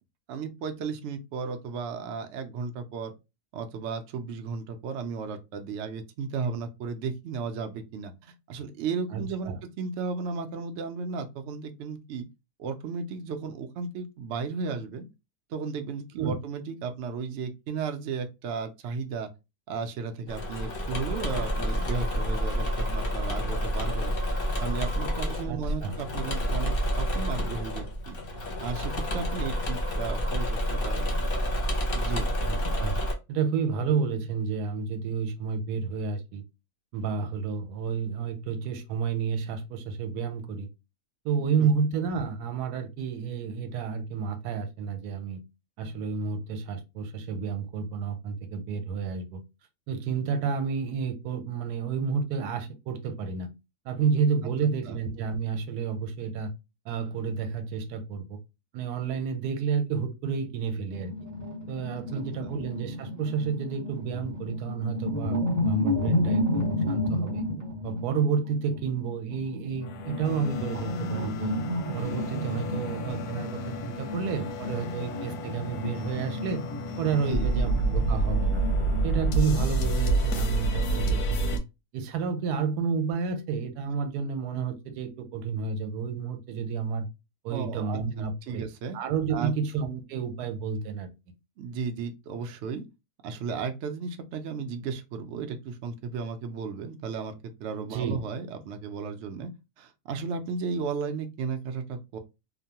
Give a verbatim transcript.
আমি পঁয়তাল্লিশ মিনিট পর অথবা আ এক ঘন্টা পর অথবা চব্বিশ ঘন্টা পর আমি অর্ডারটা দেই। আগে চিন্তা ভাবনা করে দেখি নেওয়া যাবে কিনা। আসলে এরকম যখন আচ্ছা। একটা চিন্তা ভাবনা মাথার মধ্যে আনবেন না, তখন দেখবেন কি অটোমেটিক যখন ওখান থেকে একটু বাইর হয়ে আসবেন, তখন দেখবেন কি হুম। অটোমেটিক আপনার ওই যে কেনার যে একটা চাহিদা আ সেটা থেকে আপনি একটু হলেও আ আপনি বিরত হয়ে যাবেন। তখন আপনার আগ্রহটা বাড়বে না। কারণ আপনার কথা শুনে মনে আচ্ছা। হচ্ছে আপনি কিন্তু অনেক কম আগ্রহী ব্যক্তি। আর সেক্ষেত্রে আপনি এই ট্রিকটা ফলো করতে পারেন। জি। আচ্ছা। এটা খুবই ভালো বলেছেন যে আমি যদি ওই সময় বের হয়ে আসি বা হলো ওই আ একটু হচ্ছে সময় নিয়ে শ্বাস-প্রশ্বাসের ব্যায়াম করি। তো ওই হুম, মুহূর্তে না আমার আরকি এ এটা আরকি মাথায় আসে না যে আমি আসলে ওই মুহূর্তে শ্বাস-প্রশ্বাসের ব্যায়াম করব না, ওখান থেকে বের হয়ে আসবো। তো চিন্তাটা আমি এ ক মানে ওই মুহূর্তে আসে করতে পারি না। আপনি যেহেতু আচ্ছা, বলে আচ্ছা। দেখলেন যে আমি আসলে অবশ্যই এটা আ করে দেখার চেষ্টা করব। মানে অনলাইনে দেখলে আরকি হুট করেই কিনে ফেলি আরকি। তো আচ্ছা, আপনি যেটা আচ্ছা। বললেন যে শ্বাস-প্রশ্বাসের যদি একটু ব্যায়াম করি তখন হয়তোবা আমার ব্রেইনটা একটু শান্ত হবে। বা পরবর্তীতে কিনবো এই এই এটাও আমি করে দেখতে পারি যে পরবর্তীতে হয়তো আ কেনার কথা চিন্তা করলে পরে হয়তো ওই পেজ থেকে আমি বের হয়ে আসলে পরে আর ওই জি। পেজে আমার ঢোকা হবে না। এটা খুবই ভালো বলেছেন, আমি এটা করে দেখতে পারি। এছাড়াও কি আর কোনো উপায় আছে? এটা আমার জন্য মনে হচ্ছে যে একটু কঠিন হয়ে যাবে। ওই মুহূর্তে যদি আমার ও ওইটা মনে আচ্ছা না ঠিক পড়ে। আছে। আরো যদি আর কিছু আমাকে উপায় বলতেন আরকি। জি, জি অবশ্যই। আসলে আরেকটা জিনিস আপনাকে আমি জিজ্ঞাসা করব। এটা একটু সংক্ষেপে আমাকে বলবেন। তাহলে আমার ক্ষেত্রে আরো জি। ভালো হয় আপনাকে বলার জন্যে। আসলে আপনি যে এই অনলাইনে কেনাকাটাটা করেন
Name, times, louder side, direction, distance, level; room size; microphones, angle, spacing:
voice 1, 0.3-3.1 3.5-12.3 12.6-15.1 15.5-19.3 19.7-24.2 24.6-31.1 31.9-32.3 41.4-41.7 54.4-54.5 54.9-55.0 62.1-62.6 77.2-77.5 87.5-88.0 88.5-89.0 89.3-89.6 91.6-92.8 93.2-99.5 99.8-102.2, right 5 dB, 70° right, 0.6 m, -34 dB
voice 2, 9.1-9.6 16.2-16.4 25.5-25.9 32.4-33.0 33.3-36.4 36.9-40.7 41.2-45.4 45.8-49.4 49.9-53.5 53.8-56.5 56.9-58.4 58.7-61.1 61.7-67.4 67.8-71.5 71.9-76.6 77.0-78.6 79.0-81.6 81.9-87.1 87.4-88.6 88.9-91.1 97.9-98.2, right 6 dB, 85° right, 1.1 m, -30 dB
Engine / Mechanisms, 20.3-33.1, equal, 50° left, 0.7 m, -29 dB
sound 1, 60.9-79.6, left 1 dB, 20° right, 0.5 m, -32 dB
sound 2, 69.8-81.6, right 2 dB, 90° left, 1.1 m, -29 dB
2.9 x 2.1 x 2.7 m
omnidirectional pair, 1.6 m